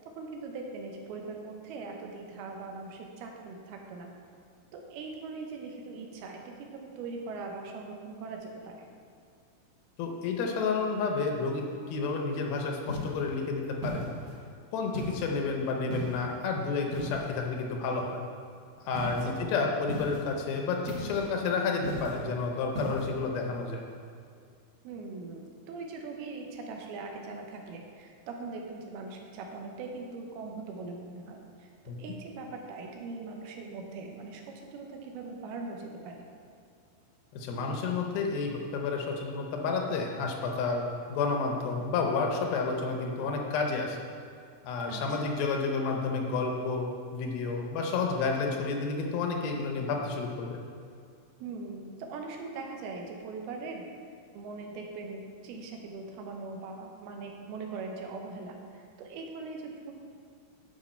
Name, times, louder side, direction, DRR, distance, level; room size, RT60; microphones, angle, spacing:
voice 1, 0.2-4.1 4.7-8.9 19.0-19.4 24.8-36.3 44.9-45.3 51.4-53.9 54.3-59.9, right 3 dB, 80° right, 2 dB, 2.8 m, -41 dB
voice 2, 10.0-14.1 14.7-18.2 18.8-23.9 31.9-32.0 37.3-44.1 44.6-50.6, left 4 dB, 75° left, 2 dB, 2.6 m, -30 dB
sound 1, 12.9-13.3 13.8-14.4 14.9-15.3 15.9-16.3 16.9-17.4 18.9-19.3 19.9-20.3 20.8-21.3 21.8-22.3 22.7-23.1, equal, 60° right, 3.2 m, -37 dB
10.0 x 5.8 x 4.3 m, 2.3 s
omnidirectional pair, 4.4 m